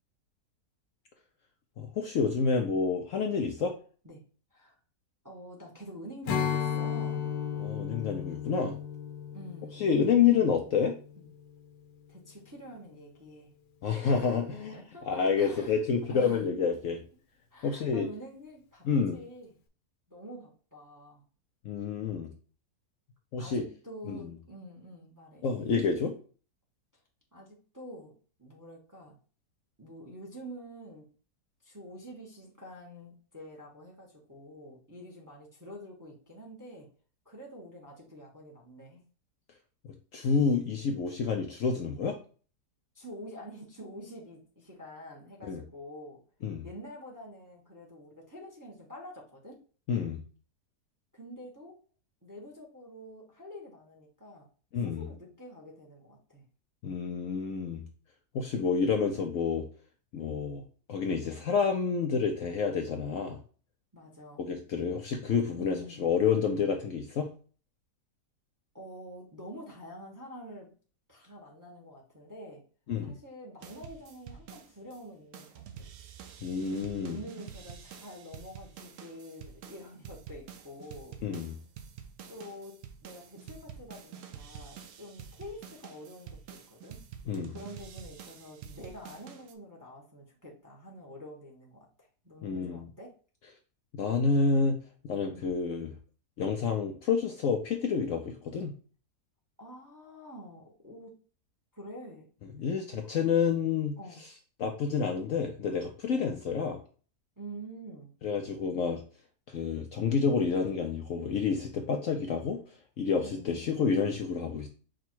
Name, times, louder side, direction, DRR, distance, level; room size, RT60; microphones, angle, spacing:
voice 1, 1.8-3.7 7.6-8.8 9.7-11.0 13.8-14.8 15.1-17.0 17.6-18.1 18.8-19.2 21.6-22.3 23.3-23.6 24.1-24.3 25.4-26.1 40.1-42.2 45.5-45.6 46.4-46.7 49.9-50.2 54.7-55.1 56.8-57.8 58.3-59.7 60.1-60.6 60.9-63.4 64.4-67.3 72.9-73.1 76.4-77.2 81.2-81.6 87.3-87.5 92.4-92.9 93.9-95.9 96.4-98.7 102.5-104.0 104.6-106.8 108.2-109.0 109.5-112.6 113.0-114.7, left 5 dB, 65° left, 3 dB, 0.8 m, -29 dB
voice 2, 5.2-7.3 9.3-9.9 11.2-11.3 12.1-13.5 14.0-15.8 16.1-16.5 17.5-19.5 20.1-21.2 23.4-25.4 27.3-29.2 29.8-31.1 31.6-36.9 37.2-39.0 42.9-46.2 46.6-49.6 51.1-51.8 52.2-54.5 54.8-56.4 63.9-64.5 65.6-66.0 68.7-70.7 71.1-72.6 73.0-75.8 76.9-81.2 82.3-87.0 87.4-93.1 95.3-95.5 99.6-101.2 101.7-102.3 103.0-103.4 104.0-104.2 106.1-106.4 107.4-108.1 113.2-113.7, equal, 15° right, -1 dB, 0.7 m, -47 dB
Strum, 6.3-11.7, left 7 dB, 90° left, 1.3 m, -35 dB
sound 1, 73.6-75.0 75.3-89.5, right 7 dB, 70° right, 1.1 m, -48 dB
5.0 x 2.4 x 4.4 m, 0.39 s
omnidirectional pair, 1.8 m